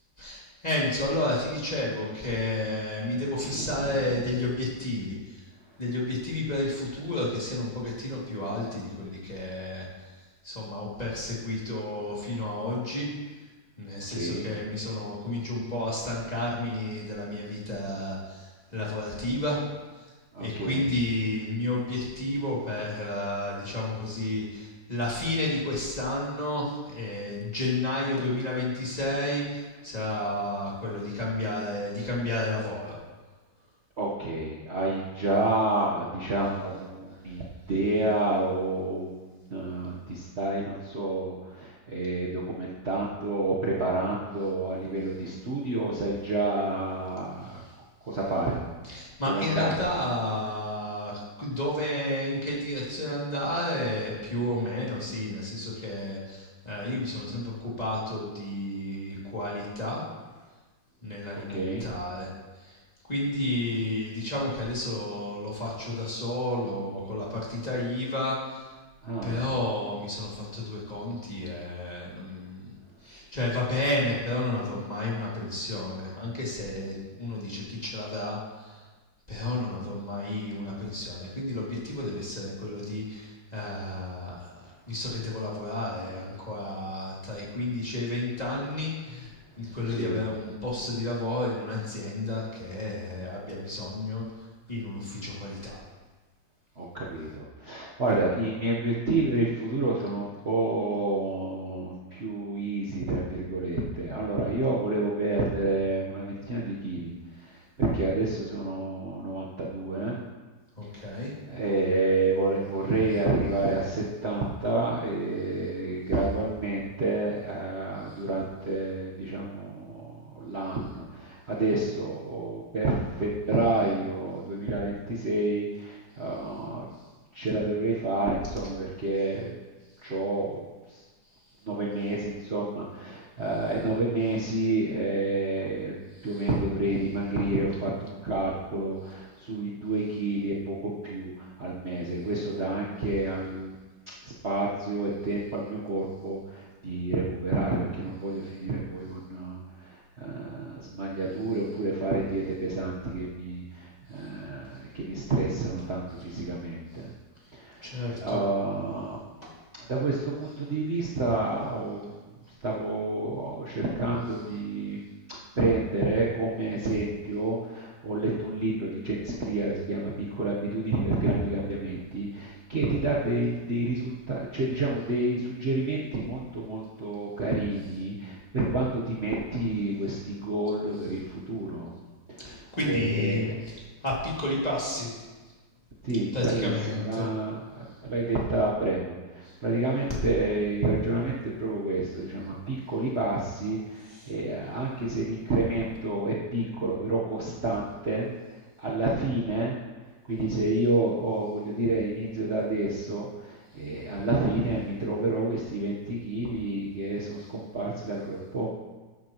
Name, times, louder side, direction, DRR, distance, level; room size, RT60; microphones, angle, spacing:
voice 1, 0.2-5.4 5.8-10.1 10.4-13.1 13.8-19.7 20.0-20.1 20.4-33.0 48.8-60.0 61.0-62.3 62.6-62.8 63.1-68.7 69.2-72.7 73.0-78.8 79.3-84.5 84.9-94.2 94.7-95.8 110.8-111.3 118.1-118.2 136.2-136.4 154.2-154.3 157.8-158.4 159.4-159.6 182.4-185.3 186.3-187.3 189.4-189.6 194.1-194.3, left 1 dB, 20° left, -6 dB, 2.5 m, -31 dB
voice 2, 3.5-4.2 14.1-14.5 20.3-20.8 34.0-47.6 48.0-48.6 49.3-49.8 61.5-62.0 69.0-69.4 89.9-90.2 93.4-93.5 96.8-110.1 111.0-111.1 111.5-126.9 127.3-129.5 130.0-131.0 131.6-135.9 136.2-143.7 144.2-157.1 157.5-159.2 159.9-162.3 162.6-165.0 165.6-181.9 182.3-183.6 186.0-198.3 198.8-199.8 200.3-208.7, right 2 dB, 40° right, -5 dB, 1.2 m, -29 dB
13.0 x 9.1 x 3.0 m, 1.3 s
omnidirectional pair, 2.0 m